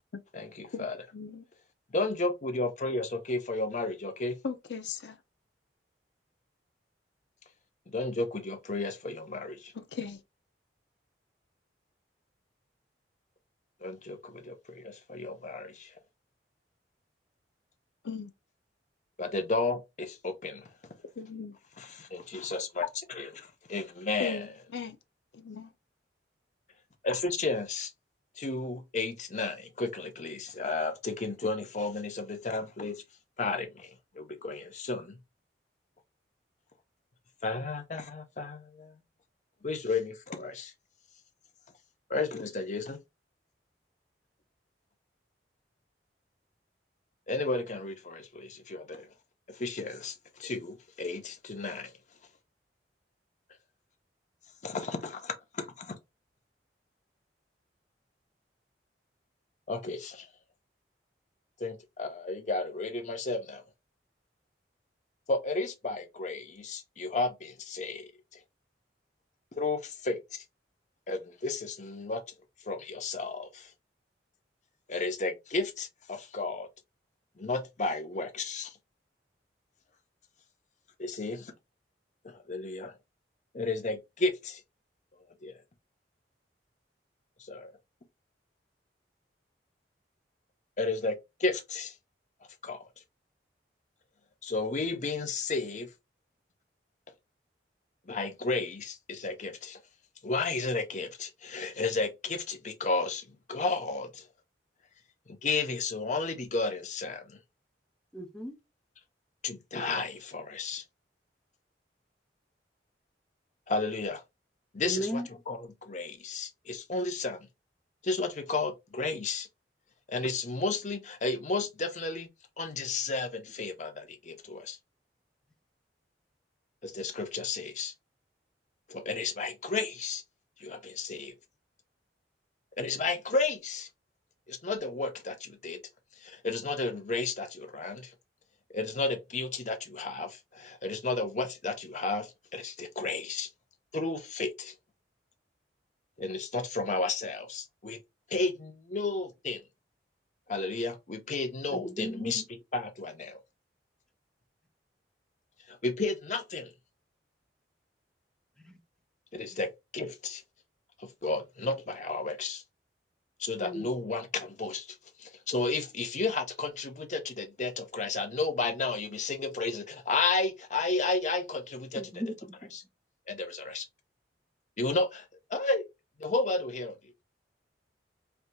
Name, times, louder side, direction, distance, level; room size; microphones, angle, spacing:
voice 1, 0.3-1.0 1.9-4.4 7.9-9.7 13.8-15.9 19.2-20.7 21.8-24.4 27.0-27.9 28.4-33.0 33.4-33.9 34.1-35.2 37.4-38.9 39.6-40.7 42.1-43.0 47.3-49.1 49.5-50.1 50.4-51.9 54.6-55.9 59.7-60.3 61.6-63.6 65.3-68.1 69.6-70.4 71.1-72.2 72.7-73.7 74.9-76.7 77.4-78.8 81.0-81.5 82.2-82.9 83.5-84.6 85.4-85.5 87.5-87.7 90.8-91.9 92.6-92.9 94.4-95.9 98.1-99.8 100.2-104.2 105.3-107.4 109.4-110.8 113.7-114.2 114.7-115.2 115.5-117.5 118.0-119.5 120.1-122.3 122.6-124.8 126.8-127.9 128.9-130.2 130.6-131.3 132.8-133.9 134.5-135.8 136.2-138.1 138.7-143.5 143.9-144.7 146.2-148.0 148.3-149.6 150.5-153.4 155.7-156.7 159.3-160.4 161.0-162.6 163.4-172.2 172.7-172.8 173.3-173.9 174.8-175.2 175.5-175.8 176.2-176.9, left 3 dB, 45° left, 0.7 m, -33 dB
voice 2, 1.1-1.4 4.4-5.2 9.7-10.2 18.0-18.3 21.2-21.5 24.2-25.0 25.3-25.7, left 6 dB, 80° left, 0.5 m, -37 dB
voice 3, 108.1-108.5 114.8-115.3 151.7-152.4 158.6-158.8 163.6-163.9 172.0-172.7, equal, 5° left, 0.5 m, -36 dB
4.6 x 2.8 x 2.2 m
head